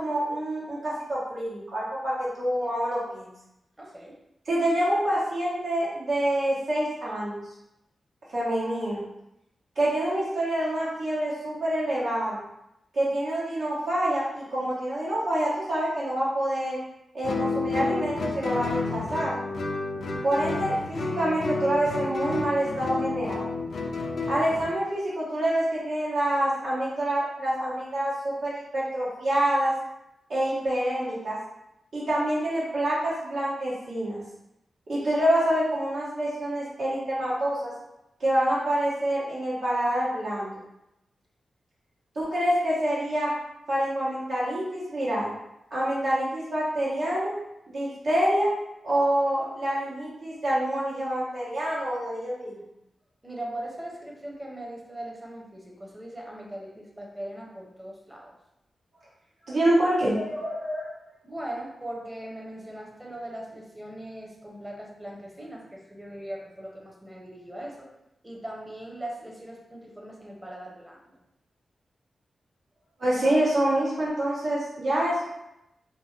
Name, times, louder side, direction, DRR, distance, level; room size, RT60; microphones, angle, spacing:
voice 1, 0.0-3.3 4.5-7.4 8.3-9.0 9.7-12.4 12.9-16.8 17.1-19.3 20.2-23.4 24.3-29.7 30.3-31.4 31.9-34.2 34.9-37.7 38.2-40.6 42.1-43.3 43.7-45.3 45.7-47.3 47.7-48.5 48.8-52.5 59.4-60.9 73.0-75.2, right 1 dB, 75° right, -8 dB, 1.3 m, -26 dB
voice 2, 3.8-4.2 53.2-58.3 61.2-67.9 68.2-71.2, right 1 dB, 15° right, -1 dB, 0.8 m, -39 dB
Guitar, 17.2-24.7, left 3 dB, 80° left, 0.4 m, -30 dB
2.7 x 2.1 x 3.2 m, 0.87 s
cardioid pair, 60°, 0 cm